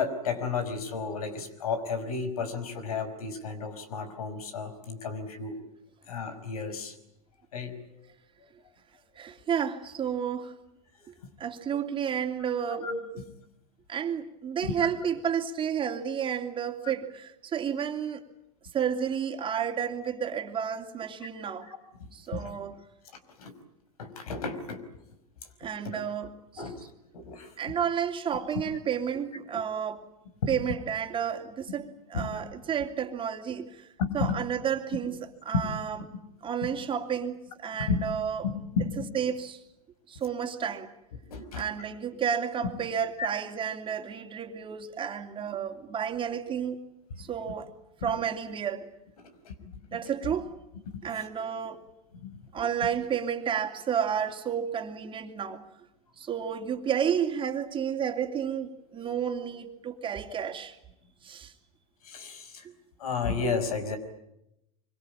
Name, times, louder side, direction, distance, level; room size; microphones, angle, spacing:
voice 1, 0.0-5.6 6.1-7.0 7.5-7.8 12.7-13.0 14.6-14.7 21.7-21.8 22.3-22.4 23.4-23.6 24.0-24.8 25.6-26.0 26.6-26.8 27.1-27.5 30.4-30.6 32.1-32.4 34.0-34.3 35.5-35.7 37.8-38.0 38.4-38.9 41.3-41.6 43.2-43.3 47.2-47.3 48.0-48.1 49.5-50.0 50.9-51.2 52.1-52.4 62.0-62.7 63.0-64.0, left 5 dB, 80° left, 5.4 m, -32 dB
voice 2, 9.2-10.6 11.4-12.9 13.9-18.2 18.7-21.7 22.1-22.7 25.6-26.6 27.6-30.1 30.5-33.9 34.1-36.1 36.4-38.5 39.1-39.6 40.1-40.9 41.5-46.8 47.2-47.7 48.0-48.9 49.9-50.5 51.0-51.8 52.5-55.6 56.2-60.8 61.2-61.5, right 8 dB, 30° right, 2.9 m, -31 dB
25.5 x 24.5 x 8.8 m
hypercardioid pair, 105°, 19 cm